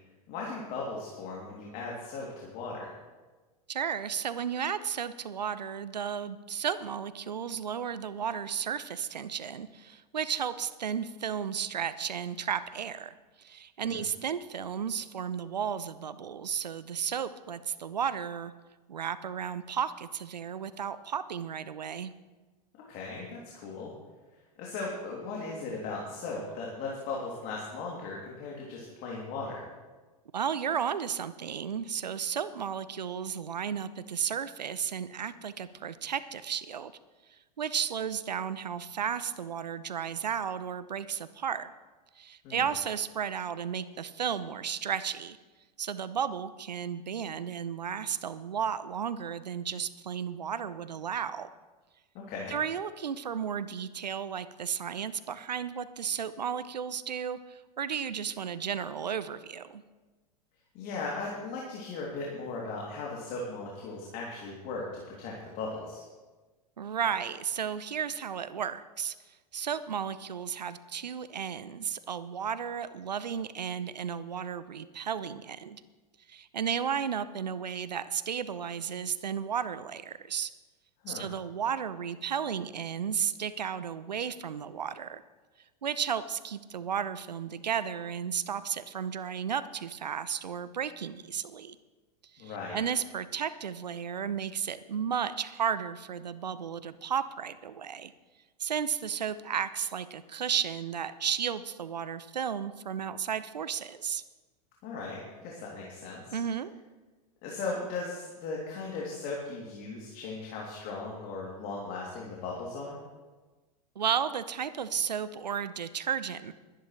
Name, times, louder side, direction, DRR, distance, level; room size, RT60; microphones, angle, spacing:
voice 1, 0.3-2.9 13.8-14.0 22.9-23.9 24.6-29.6 42.4-42.7 52.1-52.6 60.7-66.0 81.0-81.3 92.4-92.8 104.8-106.4 107.4-113.0, left 3 dB, 45° left, -3 dB, 2.9 m, -37 dB
voice 2, 3.7-18.5 18.9-22.1 30.3-36.9 37.3-41.7 42.2-45.4 45.8-51.5 52.5-59.8 66.8-69.1 69.5-75.8 76.3-80.5 81.1-85.2 85.8-91.8 92.3-98.1 98.6-104.2 106.3-106.7 114.0-116.5, right 8 dB, 85° right, 15 dB, 0.6 m, -33 dB
22.0 x 10.5 x 3.2 m, 1.2 s
hypercardioid pair, 95°, 21 cm